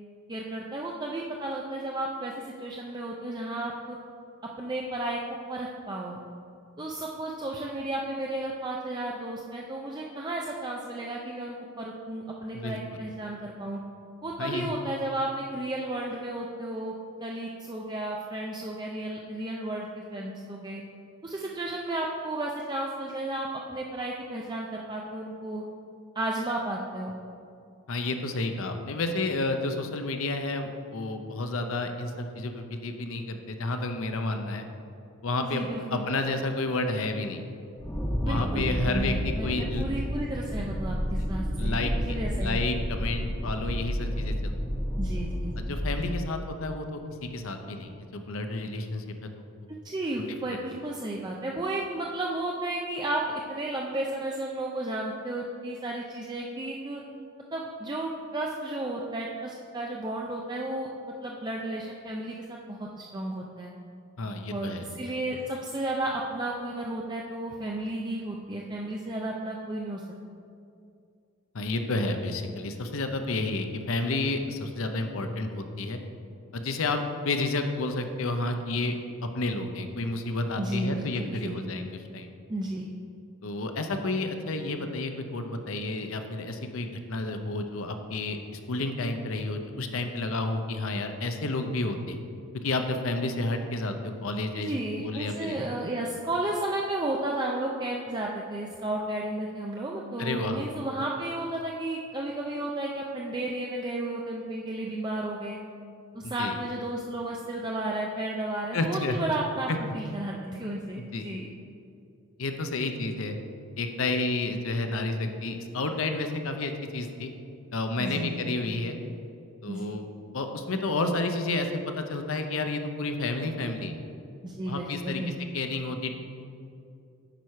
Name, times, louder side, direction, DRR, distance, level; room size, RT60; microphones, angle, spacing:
voice 1, 0.3-4.0 4.6-5.2 5.5-6.2 6.8-13.8 14.2-16.9 17.2-20.8 21.2-25.6 26.1-27.1 35.4-36.1 38.2-42.6 45.0-45.5 49.7-57.0 57.5-63.7 64.5-70.2 80.6-81.6 82.5-82.9 94.5-105.6 106.1-109.7 109.9-111.5 118.0-118.5 119.7-120.0 124.4-125.3, right 1 dB, 20° right, -1 dB, 0.5 m, -33 dB
voice 2, 14.4-14.7 27.9-34.7 35.2-35.6 35.9-37.4 38.2-39.8 41.6-41.9 42.4-44.5 45.6-49.0 50.5-50.6 64.2-64.8 71.5-76.0 76.5-79.0 79.3-82.3 83.4-92.2 92.6-94.7 95.0-95.6 100.2-100.6 106.2-106.5 108.7-109.2 109.7-109.8 110.9-111.2 112.4-113.4 113.8-117.3 117.7-119.0 119.6-120.0 120.3-123.9 124.7-125.2 125.5-126.2, left 2 dB, 65° left, 6 dB, 0.7 m, -30 dB
sound 1, 37.8-46.1, equal, 20° left, 1.2 m, -30 dB
9.1 x 4.7 x 5.7 m, 2.5 s
head